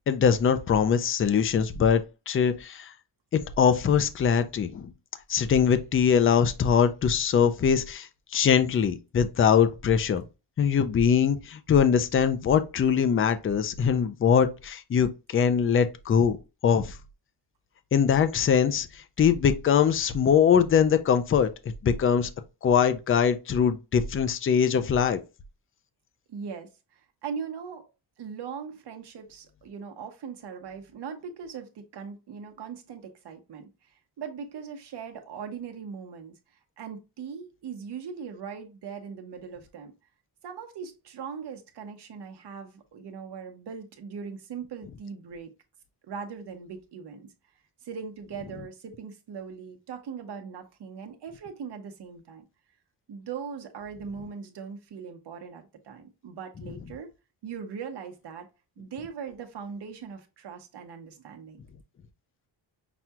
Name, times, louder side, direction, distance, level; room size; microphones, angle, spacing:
voice 1, 0.1-2.9 3.3-4.9 5.3-10.2 10.6-16.4 16.6-16.9 17.9-18.9 19.2-21.5 21.8-22.3 22.6-25.2, left 7 dB, 30° left, 0.4 m, -22 dB
voice 2, 26.3-27.9 28.2-36.4 36.8-39.9 40.4-45.5 46.1-47.3 47.8-52.4 53.1-57.1 57.4-58.5 58.8-61.6, right 6 dB, 70° right, 1.0 m, -40 dB
6.0 x 2.3 x 2.8 m
wide cardioid pair, 155°, 42 cm